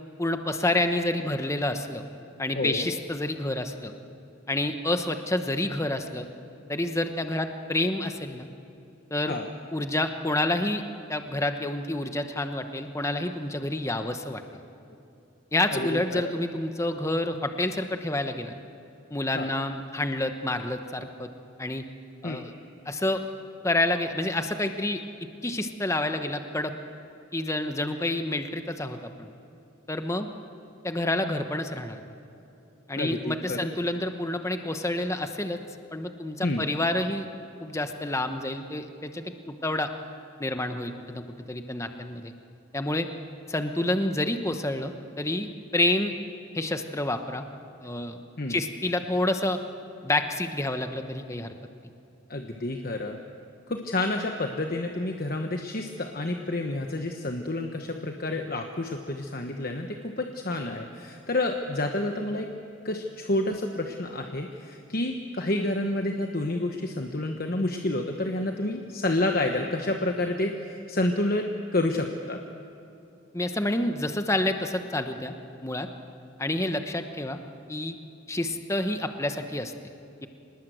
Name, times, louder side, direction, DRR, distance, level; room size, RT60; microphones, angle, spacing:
voice 1, 0.2-2.0 2.4-3.9 4.5-6.3 6.7-8.5 9.1-9.4 9.7-10.8 11.1-14.6 15.5-18.5 19.1-21.3 21.6-21.9 22.2-22.5 22.8-23.2 23.6-25.0 25.4-26.7 27.3-29.3 29.9-30.3 30.8-32.0 32.9-35.6 35.9-37.3 37.6-39.9 40.4-42.3 42.7-43.1 43.5-46.1 46.5-47.5 47.8-48.2 48.5-49.6 50.0-51.5 73.3-75.3 75.6-75.9 76.4-77.4 77.7-77.9 78.3-79.7, left 1 dB, 15° left, 7 dB, 1.0 m, -28 dB
voice 2, 2.6-2.9 9.3-9.5 15.7-16.2 19.3-19.5 22.2-22.4 33.0-33.6 36.4-36.6 48.4-48.6 52.3-53.2 53.7-62.5 62.8-72.4, left 2 dB, 45° left, 4 dB, 1.1 m, -29 dB
26.5 x 20.0 x 7.9 m, 2.8 s
head